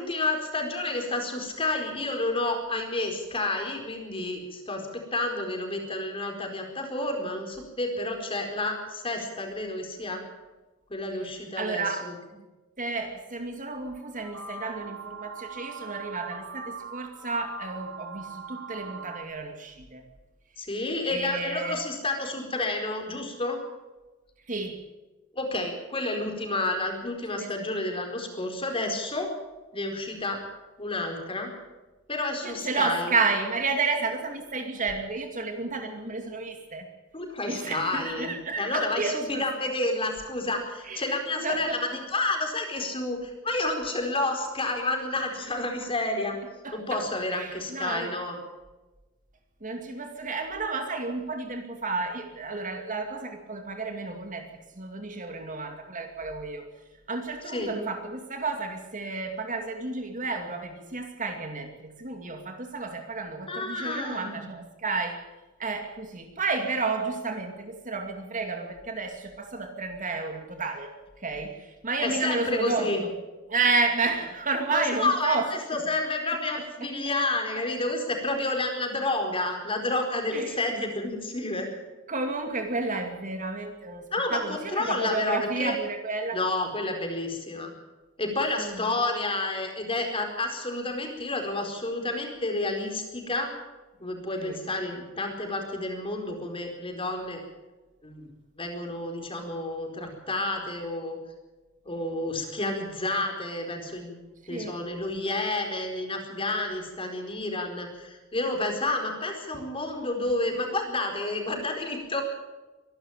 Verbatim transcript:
L'ultima stagione che sta su Sky, io non ho ahimè Sky, quindi sto aspettando che lo mettano in un'altra piattaforma, non so te, però c'è la sesta, credo che sia quella che è uscita allora, adesso. Se, se mi sono confusa e mi stai dando un'informazione, cioè io sono arrivata l'estate scorsa e ho, ho visto tutte le puntate che erano uscite. Sì, e, e la, loro si stanno sul treno, giusto? Sì. Ok, quella è l'ultima, l'ultima stagione dell'anno scorso, adesso ne è uscita un'altra, però è su Sky. No, Sky. Maria Teresa, cosa mi stai dicendo? Che io ho le puntate e non me le sono viste. Tutta Sky. Allora vai subito a vederla, scusa. C'è la mia sorella mi ha detto, ah lo sai che su, ma io non ce l'ho Sky, mannaggia la miseria. Non posso avere anche Sky, no? no? Non ci posso credere, eh, ma no, ma sai che un po' di tempo fa, io, allora la cosa che puoi pagare meno con Netflix sono dodici e novanta euro, quella che pagavo io. A un certo sì. punto hanno fatto questa cosa che se pagavi, se aggiungevi due euro avevi sia Sky che Netflix, quindi io ho fatto questa cosa e pagando quattordici e novanta euro c'era Sky, eh così. Poi però giustamente queste robe ti fregano perché adesso è passato a trenta euro in totale, ok? Ma io è mi sempre così. Eh, beh, ormai no, non questo serve proprio a figliare, capito? Questa è proprio la, la droga, la droga delle serie televisive. Comunque quella è veramente uno spettacolo. No, ma controlla però perché... quella. No, quella è bellissima. E poi la storia è, ed è assolutamente, io la trovo assolutamente realistica, come puoi pensare in tante parti del mondo come le donne vengono, diciamo, trattate o o schiavizzate, penso in, sì. so, nello Yemen, in Afghanistan, in Iran. Io non penso, ah, ma pensa a un mondo dove, ma guardate, guardate Vittorio,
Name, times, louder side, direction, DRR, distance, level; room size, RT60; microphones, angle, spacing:
voice 1, 0.0-10.2 10.9-12.1 20.6-23.6 25.3-29.3 29.7-30.4 30.8-31.5 32.1-33.1 37.1-46.4 46.7-48.4 57.5-57.7 63.5-64.5 72.0-73.0 74.7-81.7 84.1-85.8 86.3-87.7 88.2-93.5 94.0-97.4 98.0-98.3 98.6-101.2 101.9-112.2, left 2 dB, 25° left, 4 dB, 4.5 m, -30 dB
voice 2, 11.5-12.1 12.8-20.0 21.1-21.9 24.5-24.8 27.4-27.5 32.4-36.9 37.5-39.5 40.8-41.8 46.6-47.1 47.3-48.1 49.6-56.7 57.1-65.3 65.6-73.1 73.5-75.5 77.6-77.7 80.3-80.7 82.1-86.4 88.6-88.9 94.4-94.6 104.4-104.8, right 3 dB, 40° right, 5 dB, 2.4 m, -31 dB
sound 1, 14.2-19.2, right 4 dB, 75° right, 3.1 m, -41 dB
24.0 x 12.5 x 8.8 m, 1.1 s
head